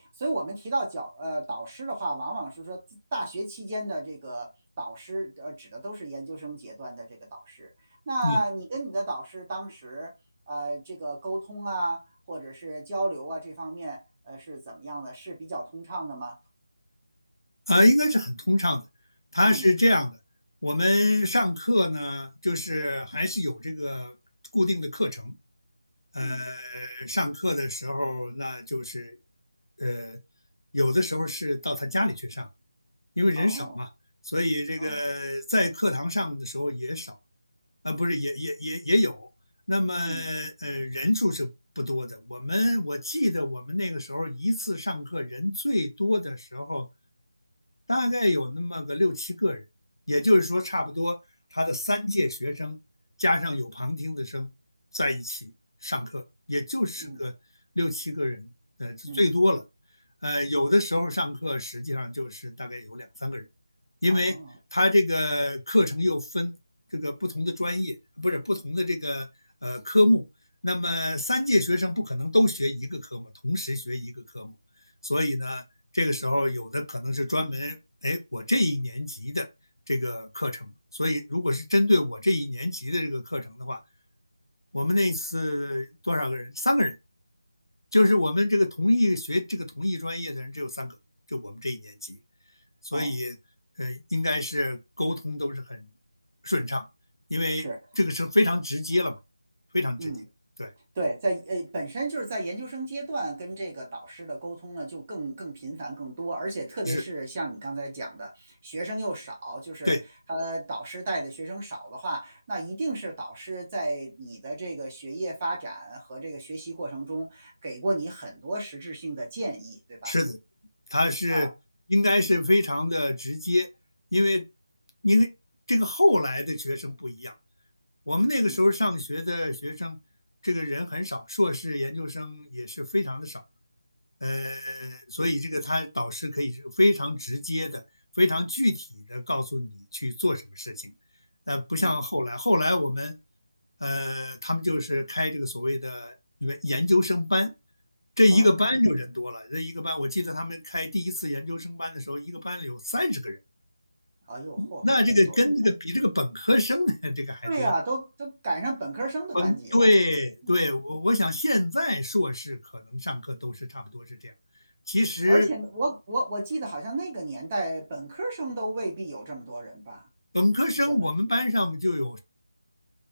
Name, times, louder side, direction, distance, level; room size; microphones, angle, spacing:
voice 1, 0.0-2.8 3.1-4.5 4.8-7.7 8.1-10.1 10.5-12.0 12.3-16.3 19.4-19.7 26.2-26.4 33.4-33.8 34.8-35.0 40.0-40.3 57.0-57.2 59.0-59.3 64.1-64.5 92.9-93.1 97.5-97.8 100.0-100.2 101.0-109.9 110.3-120.1 121.3-121.5 128.4-128.6 141.8-142.0 148.3-148.5 154.3-155.4 157.4-159.9 160.4-160.6 165.3-170.0 170.7-171.1, right 2 dB, 25° right, 0.7 m, -33 dB
voice 2, 17.7-18.8 19.3-20.2 20.6-24.1 24.5-25.3 26.1-29.2 29.8-30.2 30.7-32.5 33.2-33.9 34.3-37.2 37.8-39.3 39.7-41.5 41.8-46.9 47.9-49.6 50.1-51.2 51.5-52.8 53.2-54.5 54.9-55.5 55.8-57.3 57.8-58.5 58.8-59.6 60.2-63.4 64.0-64.4 64.7-66.6 66.9-69.3 69.6-70.2 70.6-74.5 75.0-75.6 75.9-77.8 78.0-79.5 79.9-80.7 81.0-83.8 84.7-86.9 87.9-91.0 91.3-92.2 92.9-93.3 93.8-95.9 96.4-96.8 97.3-97.7 98.0-99.2 99.7-100.1 100.6-100.7 106.9-107.0 109.9-110.0 120.0-120.4 120.9-121.5 121.9-123.7 124.1-124.4 125.0-125.3 125.7-127.3 128.1-130.0 130.4-133.4 134.2-137.8 138.2-140.9 141.5-143.1 143.8-146.1 146.4-147.5 148.2-153.4 154.6-157.7 159.3-164.2 164.9-165.5 170.3-172.2, left 1 dB, 80° left, 0.6 m, -26 dB
2.6 x 2.0 x 2.8 m
figure-of-eight pair, 160°, 2 cm